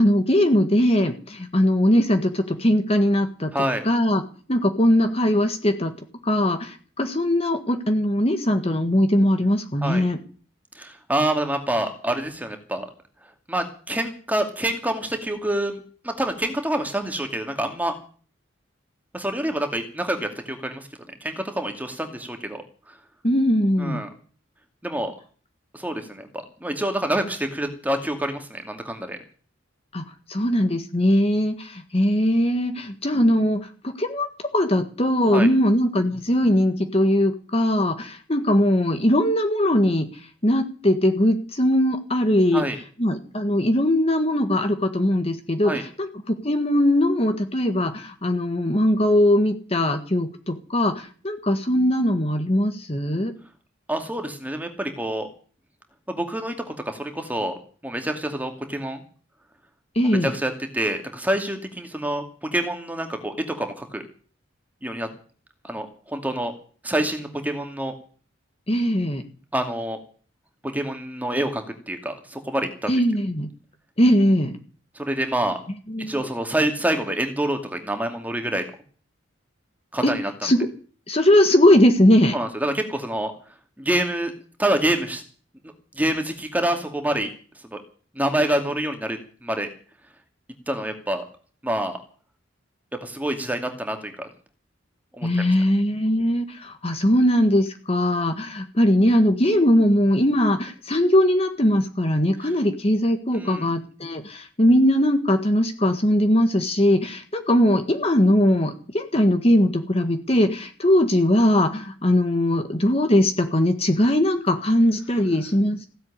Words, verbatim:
あの、ゲームで、あの、お姉さんとちょっと喧嘩になったとはい。か、なんかこんな会話してたとか、なんかそんな、おあの、お姉さんとの思い出もありますかはい。ね？ああ、ま、でもやっぱ、あれですよね、やっぱ、まあ、喧嘩喧嘩もした記憶、ま、多分喧嘩とかもしたんでしょうけど、なんかあんま、ま、それよりもなんか、い仲良くやった記憶ありますけどね。喧嘩とかも一応したんでしょうけど、うーん。うん。でも、そうですね、やっぱ、ま、一応なんか仲良くしてくれた記憶ありますね、なんだかんだで。あ、そうなんですね。へえ。じゃあ、あの、ポケモンとかだと、はい。もうなんか根強い人気というか、なんかもういろんなものになってて、グッズもあり、はい。まあ、あの、いろんなものがあるかと思うんですけど、はい。なんかポケモンの例えば、あの、漫画を見た記憶とか、なんかそんなのもあります？あ、そうですね。でもやっぱりこう、ま、僕のいとことかそれこそ、もうめちゃくちゃそのポケモンええ。めちゃくちゃやってて、なんか最終的にそのポケモンのなんかこう絵とかも描くようになあの、本当の最新のポケモンの、ええ。あの、ポケモンの絵を描くっていうか、そこまで行ったえんですよ。え。ええええ。それでまあ、一応そのさい最後のエンドロールとかに名前も載るぐらいのえ、方になったんすごで。それはすごいですね。そうなんですよ。だから結構その、ゲームただゲームしのゲーム好きからそこまで、その名前が載るようになるまで行ったのはやっぱ、まあ、やっぱすごい時代になったなというか、思っちゃいましたね。へえ。あ、そうなんですか。やっぱりね、あの、ゲームももう今、産業になってますからね、かなり経済効果があうん。って、で、みんななんか楽しく遊んでますし、なんかもう今の現代のゲームと比べて、当時は、あの、どうでしたかね？違いなんか感じたりします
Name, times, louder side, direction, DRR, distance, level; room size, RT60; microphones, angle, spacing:
voice 1, 0.0-3.5 3.8-4.2 4.5-5.9 6.2-10.2 23.2-24.0 29.9-30.0 30.3-40.1 40.4-42.7 43.0-53.3 59.9-60.4 68.7-69.2 72.9-73.5 74.0-74.6 75.9-76.3 80.0-80.1 80.4-80.7 81.1-82.3 95.2-115.9, left 1 dB, 30° left, 7 dB, 1.7 m, -20 dB
voice 2, 3.5-3.8 9.8-10.1 10.7-12.9 13.5-15.8 16.0-18.0 19.1-20.9 21.2-23.0 23.8-24.1 24.8-25.1 25.7-29.2 35.3-35.5 42.5-42.8 45.6-45.8 53.9-55.3 56.1-56.5 56.9-57.6 57.8-59.0 60.1-64.0 64.8-65.1 65.6-66.5 66.8-67.9 69.5-70.0 70.6-72.9 74.9-75.6 76.1-78.6 79.9-80.5 82.3-83.3 83.8-84.3 84.6-85.2 85.9-87.3 87.6-87.8 88.1-89.7 90.7-91.2 91.6-92.0 93.0-94.3 95.2-95.3 103.4-103.7, right 1 dB, 10° right, 5 dB, 2.4 m, -27 dB
16.5 x 8.1 x 9.9 m, 0.40 s
head